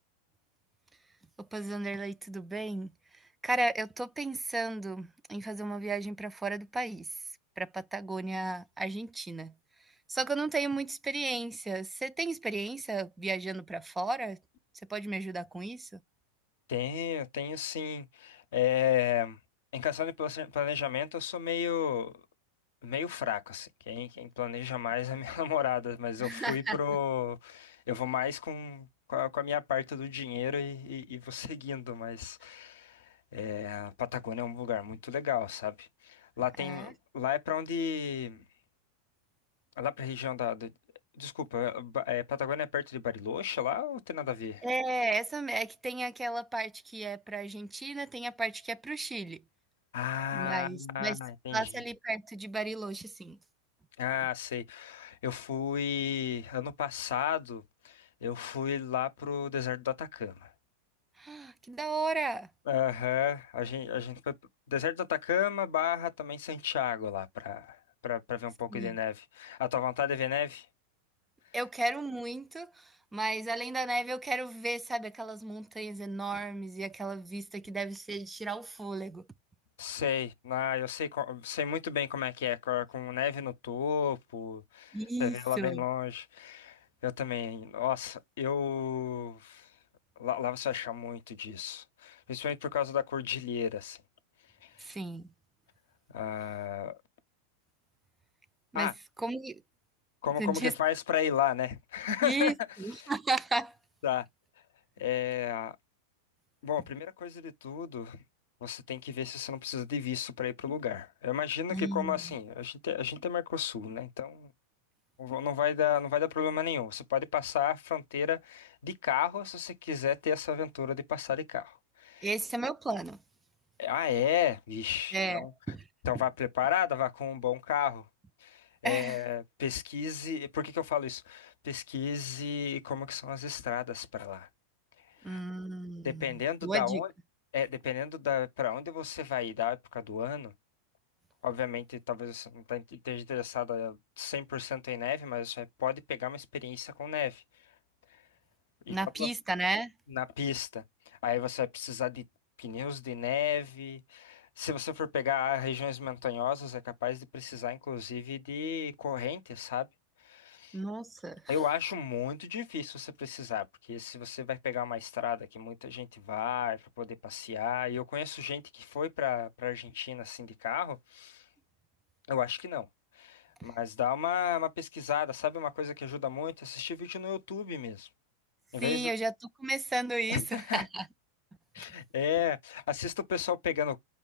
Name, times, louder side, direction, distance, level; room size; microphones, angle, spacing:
voice 1, 1.4-7.1 7.6-9.5 10.1-14.4 14.9-16.0 26.2-26.8 36.6-36.9 44.6-49.4 50.3-51.2 51.5-53.4 61.2-62.5 68.7-69.0 71.5-79.2 84.9-85.8 94.8-95.3 98.7-98.9 99.2-99.6 100.4-100.7 102.2-103.7 111.7-112.3 122.2-123.2 125.1-125.8 126.1-126.2 128.8-129.2 135.2-137.0 148.9-149.9 160.7-161.5 173.6-173.7 178.8-179.3 179.6-181.1 181.8-181.9, right 2 dB, 10° right, 0.3 m, -34 dB
voice 2, 16.7-19.4 19.7-22.1 22.8-38.4 39.8-40.7 41.1-44.6 49.9-51.7 54.0-60.5 62.7-64.3 64.7-67.8 68.0-70.7 79.8-89.7 90.2-94.0 94.6-94.9 96.1-97.0 98.7-98.9 100.2-102.5 103.0-103.1 104.0-104.2 105.0-105.8 106.6-108.2 108.6-114.5 115.2-122.3 123.8-125.5 126.0-128.0 128.4-134.5 135.2-135.4 136.0-137.1 137.5-140.5 141.4-147.4 148.9-149.3 150.1-150.8 151.2-152.2 152.6-159.9 160.2-160.8 161.5-171.4 172.3-172.9 173.2-178.1 178.7-179.1 180.3-180.8 181.7-184.0, left 9 dB, 60° left, 0.6 m, -33 dB
5.2 x 2.2 x 4.6 m
figure-of-eight pair, 90°, 0 cm